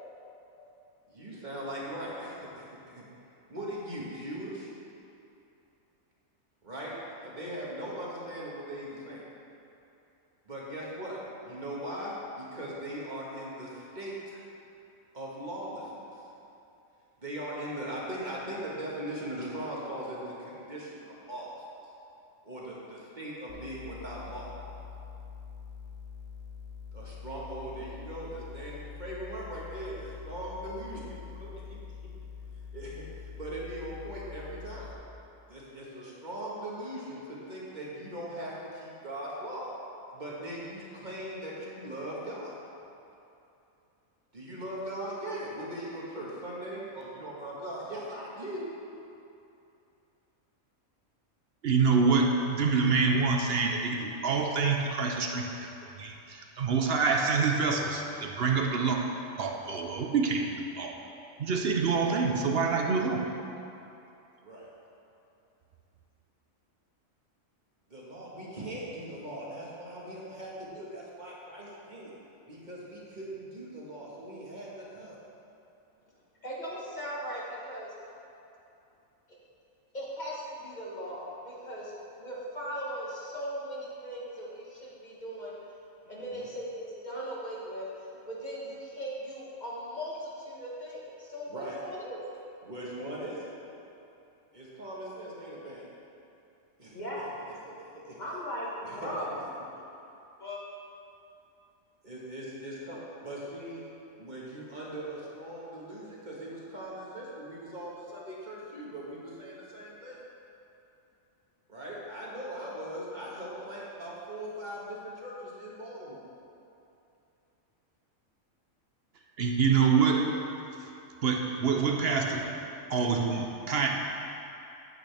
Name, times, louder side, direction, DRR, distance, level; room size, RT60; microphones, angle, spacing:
voice 1, 1.1-3.0 3.5-4.7 6.6-6.9 7.2-9.2 10.5-11.2 11.4-14.4 15.1-16.2 17.2-21.6 22.4-24.5 26.9-31.8 32.7-33.0 33.4-34.9 35.5-39.7 40.1-42.6 44.3-48.7 64.4-64.7 67.9-72.1 72.5-75.2 86.1-86.4 91.5-91.8 92.6-93.6 94.5-95.9 96.8-97.0 97.9-98.2 98.8-99.1 102.0-103.8 104.2-110.2 111.7-116.2, right 1 dB, 35° right, -5 dB, 1.6 m, -40 dB
sound 1, 23.5-34.9, left 6 dB, 60° left, 1.0 m, -44 dB
voice 2, 51.6-55.7 56.0-59.0 59.4-61.0 61.4-63.2 119.4-120.3 121.2-122.5 122.9-123.9, right 5 dB, 55° right, 2 dB, 0.8 m, -26 dB
voice 3, 76.4-77.9 79.9-85.5 86.1-87.9 88.3-92.4 96.9-97.3 98.2-99.4 100.4-100.6, equal, 35° left, -5 dB, 1.5 m, -38 dB
9.0 x 8.6 x 3.4 m, 2.8 s
omnidirectional pair, 1.4 m